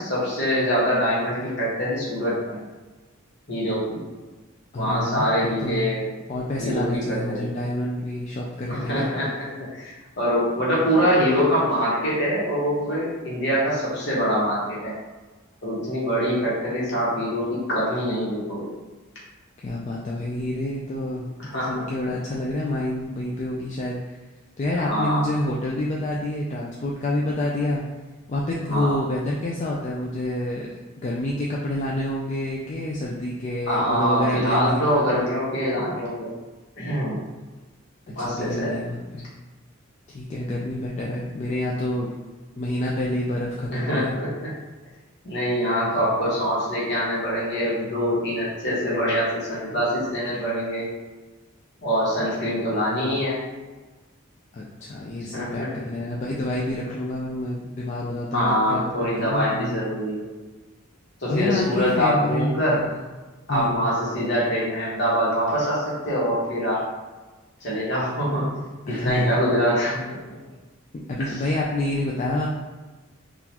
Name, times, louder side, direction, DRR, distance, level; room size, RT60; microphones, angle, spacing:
voice 1, 0.0-2.6 3.5-4.0 4.8-6.0 6.5-7.5 8.7-9.3 9.6-14.9 15.6-18.7 21.4-21.9 24.8-25.3 28.7-28.9 33.7-36.3 36.8-37.2 38.1-38.7 43.7-44.5 45.2-50.9 51.8-53.4 55.1-55.7 58.3-60.2 61.2-62.8 63.5-66.8 67.6-68.5 68.8-70.0, equal, 55° left, -7 dB, 1.2 m, -24 dB
voice 2, 4.7-5.3 5.6-5.8 6.3-9.1 19.6-24.2 24.6-27.8 28.3-35.2 38.2-39.3 40.1-42.1 42.5-44.1 54.5-59.8 61.3-63.0 63.5-63.7 68.9-69.4 70.9-72.5, left 1 dB, 35° left, -3 dB, 0.3 m, -28 dB
3.7 x 2.4 x 2.9 m, 1.2 s
head